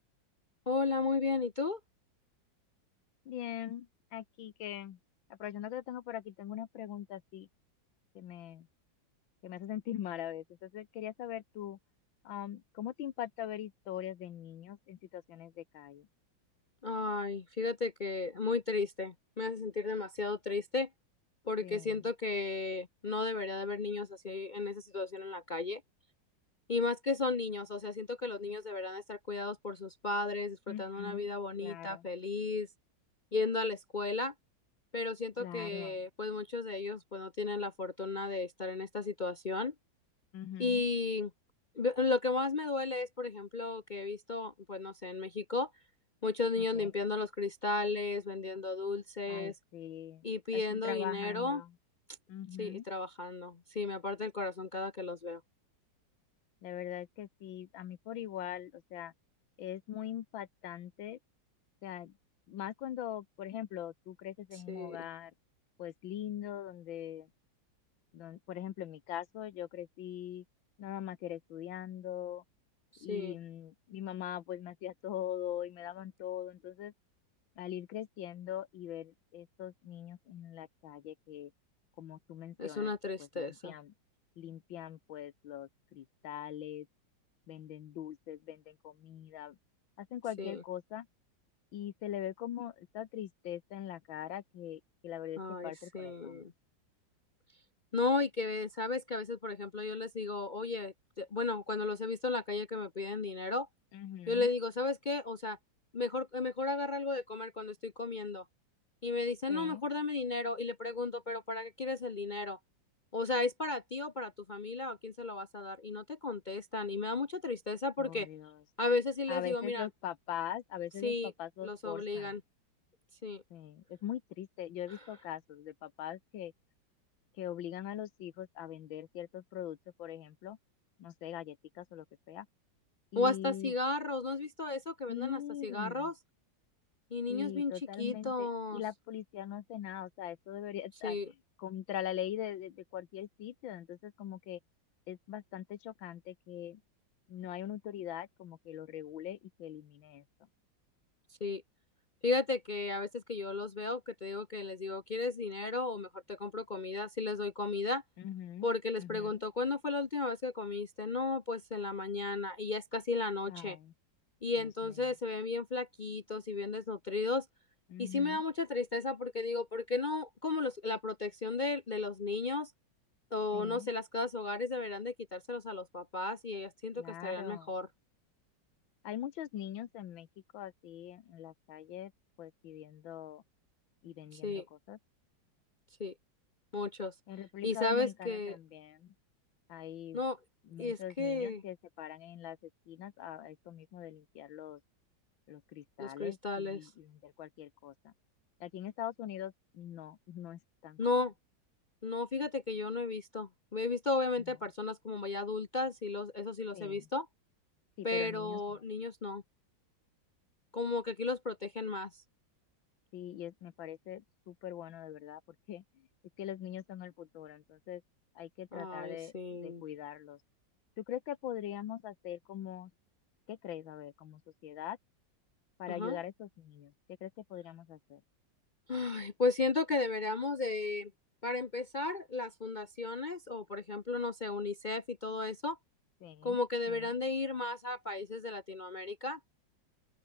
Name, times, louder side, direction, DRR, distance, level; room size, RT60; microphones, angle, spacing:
voice 1, 0.7-1.8 16.8-20.9 21.5-25.8 26.7-32.7 33.3-34.3 34.9-39.7 40.6-41.3 41.7-45.7 46.2-49.5 50.2-51.6 52.6-55.4 64.7-65.0 72.9-73.4 82.6-83.8 90.4-90.6 95.4-96.5 97.9-103.7 104.3-105.6 105.9-108.4 109.0-112.6 113.1-118.3 118.8-119.9 121.0-121.3 121.6-122.4 123.2-123.4 133.2-136.1 137.1-137.7 138.0-138.8 141.0-141.3 151.4-151.6 152.2-158.0 158.6-163.8 164.4-167.5 168.0-172.7 173.3-177.9 184.3-184.7 186.0-186.1 186.7-187.1 187.6-188.6 190.1-190.4 190.8-191.6 196.0-196.9 201.0-201.3 202.0-207.3 208.0-209.4 210.7-212.2 218.7-219.8 225.9-226.2 228.9-231.1 231.4-235.8 236.4-239.4, left 3 dB, 55° left, 0.5 m, -34 dB
voice 2, 3.3-5.0 5.3-7.5 8.2-8.7 9.4-11.8 12.2-16.1 21.6-22.1 30.7-31.3 31.6-32.1 35.4-36.0 40.3-40.9 46.6-46.9 49.3-51.7 52.3-52.9 56.6-59.1 59.6-61.2 61.8-62.2 62.5-65.3 65.8-67.3 68.1-70.5 70.8-72.4 73.0-76.9 77.6-81.5 82.0-82.9 83.2-83.9 84.4-86.9 87.5-89.6 90.0-91.1 91.7-96.4 103.9-104.5 109.5-109.8 118.0-118.6 119.3-122.3 123.5-126.5 127.4-130.6 131.0-132.5 133.1-133.7 135.1-136.1 137.3-141.2 141.6-144.6 145.1-146.8 147.3-150.2 158.2-158.7 159.0-159.4 163.5-163.9 164.6-164.9 167.9-168.4 173.5-173.9 177.0-177.7 179.0-180.3 180.5-182.1 182.4-183.4 184.0-185.0 187.3-189.1 189.7-190.2 190.7-194.8 195.5-198.1 198.6-201.0 204.4-204.5 206.7-207.1 208.0-208.6 213.1-215.4 215.7-216.1 216.4-218.0 218.4-220.4 221.0-222.9 223.5-225.0 225.8-226.9 227.2-228.2 236.2-236.6 236.9-237.1, left 11 dB, 85° left, 1.8 m, -42 dB
open air
omnidirectional pair, 2.1 m